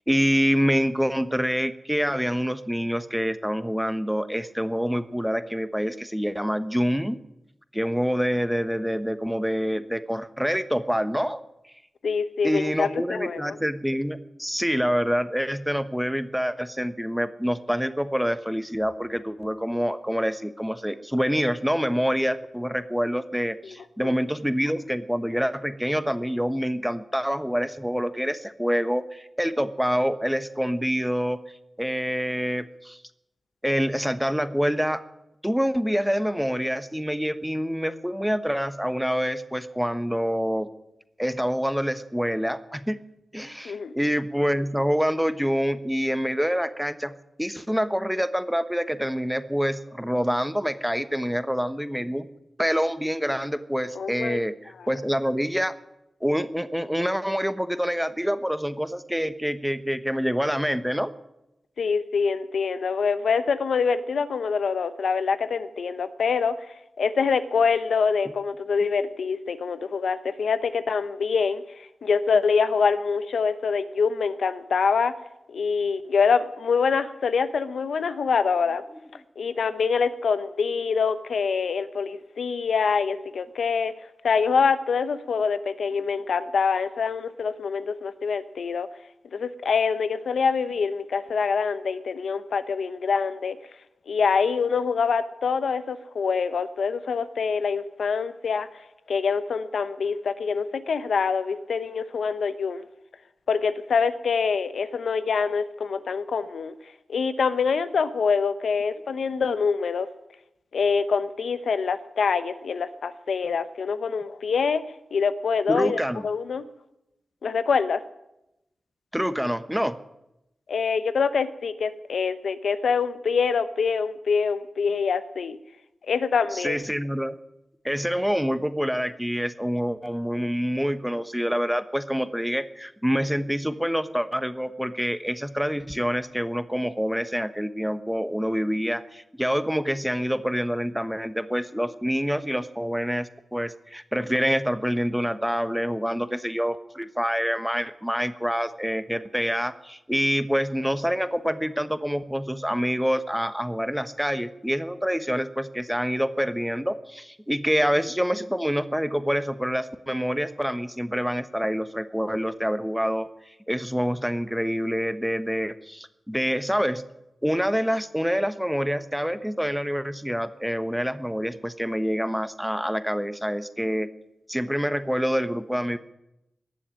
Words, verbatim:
y me encontré que habían unos niños que estaban jugando este un juego muy popular aquí en mi país que se llama Jum, que es un juego de, de, de, de, de como de, de correr y topar, ¿no? Sí, sí, y no pude evitar sentirme, sí, la verdad, este no pude evitar sentirme nostálgico, pero de felicidad, porque tuve como, como decir, como se, souvenirs, ¿no? Memorias, tuve recuerdos de, de momentos vividos que cuando yo era pequeño también yo me encantaba jugar ese juego, lo que era ese juego, el topado, el escondido, eh, el saltar la cuerda. Tuve un viaje de memorias y me, y me fui muy atrás a una vez, pues cuando estaba jugando en la escuela y pues estaba jugando Jun y en medio de la cancha hice una corrida tan rápida que terminé pues rodando, me caí, terminé rodando y me dio un pelón bien grande pues, oh eh, pues en la rodilla, un, un, una memoria un poquito negativa, pero son cosas que, que, que, que, que me llegó a la mente, ¿no? Sí, sí, entiendo, porque puede ser como divertido como doloroso, la verdad que te entiendo, pero ese recuerdo de cómo tú te divertiste y cómo tú jugaste, fíjate que también yo solía jugar mucho eso de Jum, me encantaba y yo era muy buena, solía ser muy buena jugadora, y también el escondido, que el policía y así que qué, o sea, yo jugaba todos esos juegos de pequeño y me encantaban, esos eran unos de los momentos más divertidos. Entonces, eh, donde yo solía vivir, mi casa era grande y tenía un patio bien grande, y ahí uno jugaba todos esos juegos, todos esos juegos de la infancia que ya no son tan vistos aquí, que no sé qué es raro, viste niños jugando Jum, porque tú sabes que eso no ya no es como tan común. Y también hay otro juego que es poniendo números eh, con tiza en las calles y en las aceras, que uno pone un pie y después dos y después uno. ¿Los recuerdas? Trúcano, no. Eh, yo creo que sí, que es ese, que eso es un pie, dos pies, un pie, un pie y así. Ese también. Sí, sí, la verdad. Ese era un juego muy popular aquí, es un juego muy, muy conocido. La verdad, pues como te dije, me sentí súper nostálgico porque esas tradiciones que uno como jóvenes en aquel tiempo uno vivía, ya hoy como que se han ido perdiendo lentamente. Pues los niños y los jóvenes pues prefieren estar perdiendo una tablet, jugando, qué sé yo, Free Fire, Minecraft, eh, G T A, y pues no salen a compartir tanto como con sus amigos a, a jugar en las calles. Y esas son tradiciones pues que se han ido perdiendo y que a veces yo me siento muy nostálgico por eso, pero las memorias para mí siempre van a estar ahí, los recuerdos de haber jugado esos juegos tan increíbles, de, de, de ¿sabes? Una de las, una de las memorias, cada vez que estoy en la universidad, eh, una de las memorias pues que me llega más a, a la cabeza es que siempre me recuerdo del grupo de amigos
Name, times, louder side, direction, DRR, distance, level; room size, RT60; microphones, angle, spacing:
voice 1, 0.1-7.2 7.7-11.4 12.4-31.4 31.8-33.0 33.6-35.0 35.4-40.7 41.2-43.0 43.3-47.1 47.4-52.3 52.6-55.7 56.2-61.1 115.7-116.3 119.1-120.0 126.5-127.4 127.8-163.3 163.7-167.0 167.4-174.1 174.5-176.0, equal, ahead, 12 dB, 1.1 m, -26 dB
voice 2, 12.0-13.6 23.6-23.7 24.0-24.1 43.6-43.9 53.9-54.4 54.8-54.9 61.8-75.1 75.5-78.8 79.4-83.9 84.2-88.9 89.3-93.6 94.1-98.7 99.1-102.8 103.5-106.7 107.1-110.1 110.7-114.8 115.1-116.6 117.4-118.0 120.7-125.6 126.1-126.8, left 5 dB, 80° left, 13 dB, 1.0 m, -25 dB
19.0 x 7.3 x 10.0 m, 0.88 s
cardioid pair, 50°, 0 cm